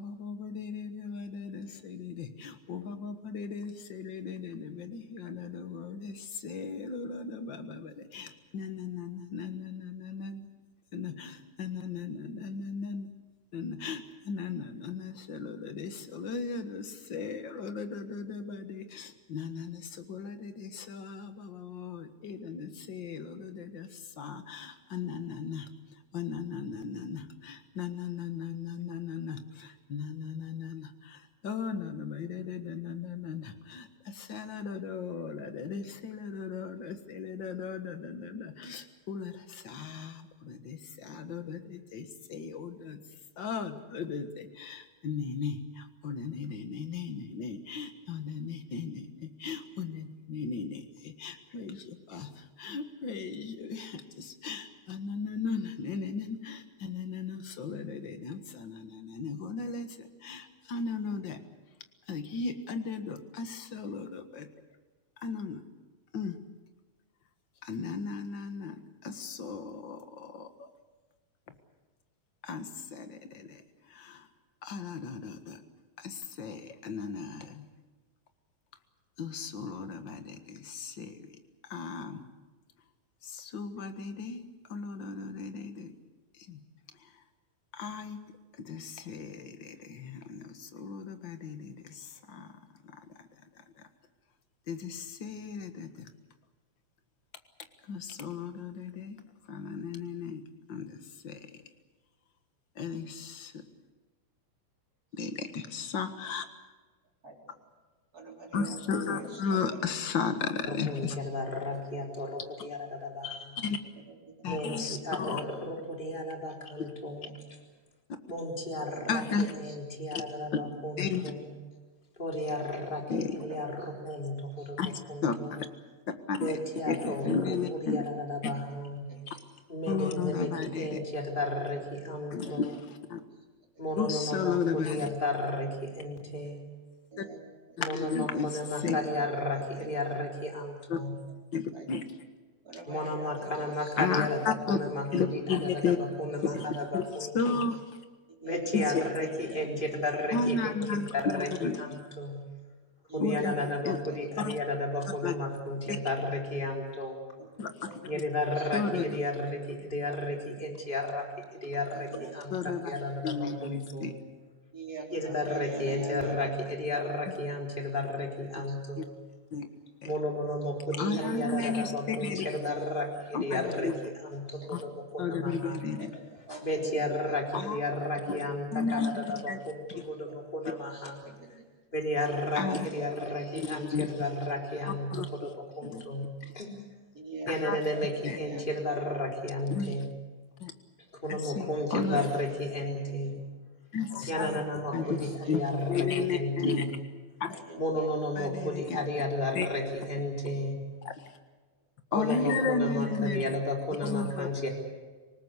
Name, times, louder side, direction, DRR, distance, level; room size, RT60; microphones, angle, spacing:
voice 1, 0.0-10.5 10.9-13.1 13.5-25.7 26.1-43.0 43.4-61.4 62.1-64.5 65.2-65.6 66.1-66.4 67.6-70.7 72.4-73.6 73.9-74.3 74.6-75.6 76.0-77.6 79.2-81.4 81.7-82.2 83.2-84.4 84.7-85.9 86.4-86.6 87.7-88.2 88.6-92.5 94.7-96.1 97.9-99.2 99.5-100.4 100.7-101.0 101.2-101.6 102.7-103.5 105.1-106.5 108.5-111.2 113.6-113.8 114.4-115.4 119.1-119.5 121.0-121.3 123.1-123.4 124.8-125.7 126.3-126.6 126.9-128.0 128.4-128.5 129.9-131.0 132.3-133.2 134.0-135.1 137.2-137.3 137.8-139.0 140.9-141.0 141.5-142.1 144.0-144.8 145.1-146.0 146.5-147.1 147.3-147.8 148.7-149.0 150.3-151.8 153.2-154.0 154.4-154.5 155.2-155.3 157.6-158.2 158.7-159.2 162.5-164.1 169.0-169.1 169.5-169.7 170.0-170.1 171.0-172.6 173.3-173.9 174.7-174.8 175.2-176.1 177.5-177.8 178.3-178.5 178.7-179.6 182.5-182.9 183.6-184.1 185.1-185.3 185.8-186.0 186.4-186.5 187.5-187.8 188.2-188.4 189.7-189.9 190.6-190.7 191.3-192.3 193.9-194.6 194.9-195.6 195.9-196.8 197.4-197.6 198.3-199.0 199.5-199.7 201.0-201.3 202.1-203.5 204.0-204.5, left 5 dB, 45° left, 8 dB, 1.8 m, -35 dB
voice 2, 107.2-107.5 108.1-108.8 109.1-109.8 114.8-115.0 115.3-115.7 117.2-117.3 118.8-119.2 119.4-119.7 121.3-121.4 122.5-122.7 123.4-123.6 124.6-124.7 126.4-126.5 126.8-127.3 129.1-129.2 130.9-131.1 132.4-132.6 134.7-135.1 137.1-137.4 138.9-139.9 141.7-141.9 142.6-144.3 148.4-149.9 153.1-153.7 153.9-154.5 155.8-156.0 157.4-157.5 157.8-158.0 158.6-159.1 161.9-162.3 164.7-166.6 170.9-171.4 173.5-173.9 174.5-174.7 175.9-177.4 178.0-178.4 180.1-180.4 180.9-181.5 182.6-183.4 187.1-188.7 189.7-190.0 192.0-192.4 193.0-193.1 194.3-194.7 195.0-195.6 197.5-198.1 198.9-199.2 202.1-202.5, right 3 dB, 25° right, 0 dB, 4.4 m, -43 dB
voice 3, 110.6-113.6 114.4-117.3 118.3-121.5 122.2-123.1 123.3-124.8 125.1-125.5 126.4-129.1 129.7-132.7 133.8-136.6 137.8-141.2 142.9-147.3 148.4-150.8 151.1-151.5 151.8-152.4 153.1-157.2 158.1-164.1 165.1-169.2 170.0-173.9 174.2-175.8 176.5-181.2 181.9-186.7 187.5-190.1 191.2-193.4 194.3-196.9 197.8-200.8 202.1-204.7, left 1 dB, 15° left, 1 dB, 3.9 m, -33 dB
26.5 x 19.0 x 8.2 m, 1.3 s
omnidirectional pair, 3.7 m